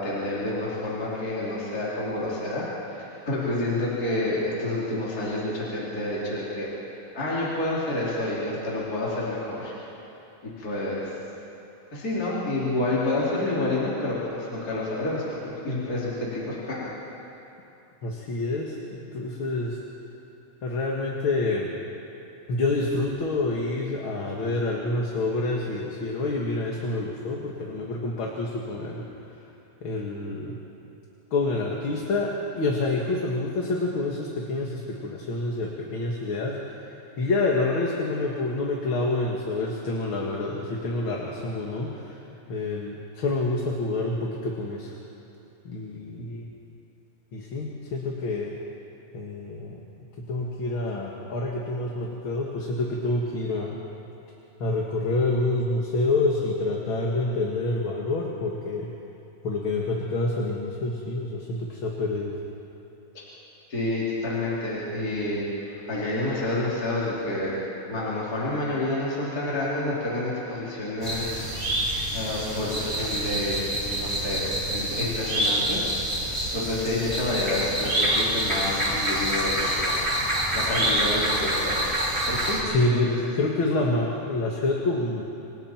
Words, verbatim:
en de alguna forma que no sea como grosera, porque siento que estos últimos años mucha gente ha dicho de que, ah, yo puedo hacer eso y hasta lo puedo hacer mejor. Y pues, pues sí, ¿no? Igual puedo hacerlo igual y no, pero pues nunca lo sabremos, porque es subjetivo. Así es, entonces realmente yo disfruto ir a ver algunas obras y decir, oye, mira, esto me gustó, porque a lo mejor comparto esto con el, el- con el artista, y o sea, incluso me gusta hacerlo con esas pequeñas especulaciones y pequeñas ideas, y ya de lo resto no me, pu- no me clavo en saber si tengo la verdad, si tengo la razón o no. Eh, solo me gusta jugar un poquito con eso. Y, y- y sí, siento que, eh, que tengo que ir a, ahora que tú me has platicado, pues siento que tengo que ir a, a recorrer algunos museos y tratar de entender el valor, porque por lo que me platicabas al inicio, sí, o sea, siento que se ha perdido. Sí, totalmente. Y allá hay demasiados museos de que, bueno, a lo mejor la mayoría no son tan grandes, no tienen exposiciones, ah, pues, en de, no sé, en- impresionantes. Donde sí hay mucha variedad, pero yo creo que más también de la calidad de los artistas. Pero sí, Sí, creo que es la, ma- la ciudad con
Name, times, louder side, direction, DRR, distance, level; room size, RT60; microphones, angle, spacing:
voice 1, 0.0-6.7 7.1-9.7 10.4-11.2 11.9-16.9 63.7-67.6 67.9-71.5 72.1-75.8 76.2-80.0 80.5-81.9 82.2-83.3, left 2 dB, 30° left, -7 dB, 3.8 m, -29 dB
voice 2, 18.0-19.8 20.6-21.7 22.5-29.0 29.8-30.5 31.3-36.6 36.9-42.2 42.5-44.9 45.6-46.5 47.3-48.5 49.1-49.8 50.3-53.8 54.6-58.9 59.4-62.3 82.6-85.2, left 2 dB, 50° left, -2 dB, 2.4 m, -27 dB
sound 1, 71.0-82.6, right 1 dB, 20° right, 7.9 m, -27 dB
28.5 x 25.0 x 4.5 m, 2.9 s
omnidirectional pair, 3.3 m